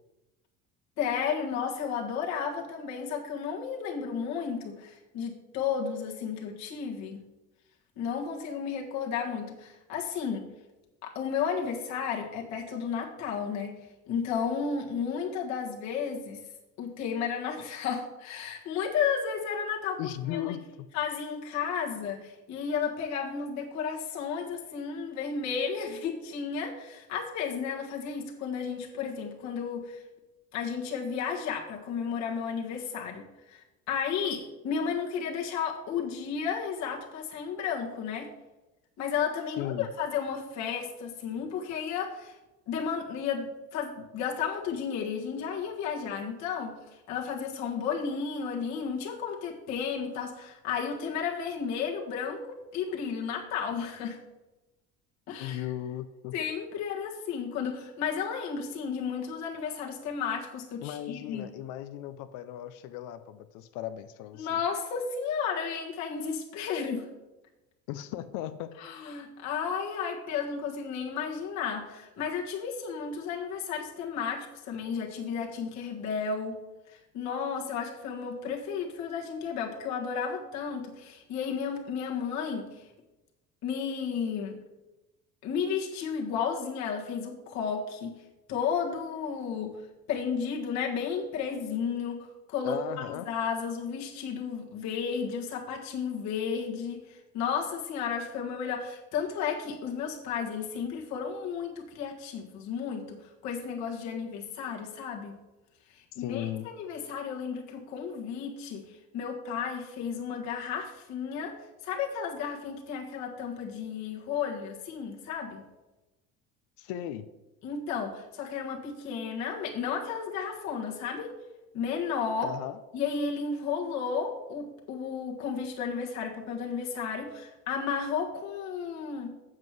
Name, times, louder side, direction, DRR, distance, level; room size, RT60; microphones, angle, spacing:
voice 1, 1.0-7.2 7.9-10.4 11.0-13.8 14.1-16.4 16.8-20.0 20.2-20.6 20.9-30.0 30.5-38.3 39.0-42.4 42.7-46.7 47.1-54.2 55.3-55.6 56.3-61.5 64.4-67.1 68.8-76.5 76.9-82.9 83.6-84.6 85.4-88.1 88.5-89.7 90.1-105.4 105.9-111.5 111.8-115.6 117.6-121.3 121.7-122.5 122.9-129.3, left 6 dB, 60° left, -1 dB, 1.6 m, -33 dB
voice 2, 20.0-20.9 39.6-39.9 55.4-56.4 60.8-64.6 67.9-68.7 92.6-93.3 106.2-106.7 116.8-117.3 122.4-122.8, left 12 dB, 80° left, 11 dB, 0.6 m, -37 dB
7.7 x 7.5 x 4.8 m, 1.0 s
cardioid pair, 140°, 31 cm